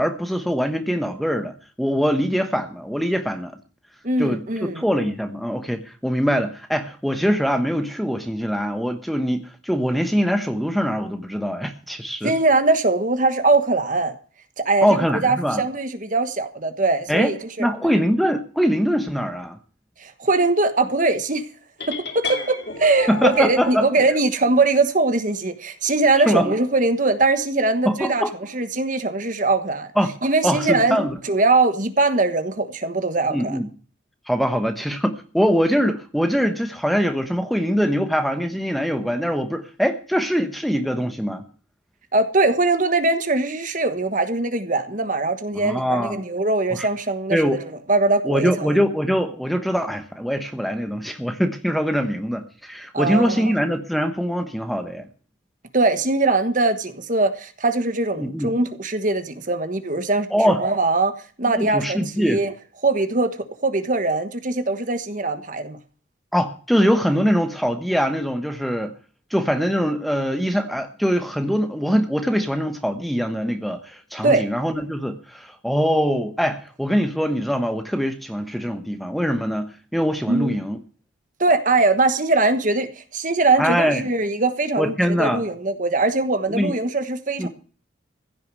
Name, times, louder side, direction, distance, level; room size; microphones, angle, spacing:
voice 1, 0.0-3.6 4.2-12.3 14.8-15.6 17.1-17.3 17.6-19.6 23.1-23.9 26.3-26.5 27.8-28.3 30.0-30.1 30.4-31.2 33.3-33.7 34.3-41.4 45.5-46.2 46.7-46.9 47.3-47.6 48.2-55.1 58.2-58.5 60.3-60.6 61.5-62.4 66.3-68.9 69.3-80.8 83.6-84.0 84.8-85.4 86.5-86.7 87.4-87.5, equal, ahead, 1.1 m, -23 dB
voice 2, 4.0-4.8 12.2-14.1 14.6-18.0 20.0-21.4 21.9-29.9 30.2-33.6 42.1-47.6 47.9-48.8 52.9-53.5 55.7-62.5 62.8-63.3 63.6-65.8 74.2-74.4 80.3-80.5 81.4-87.5, right 3 dB, 40° right, 1.3 m, -21 dB
sound 1, 21.8-23.8, left 3 dB, 60° left, 2.5 m, -31 dB
15.5 x 6.7 x 7.5 m
head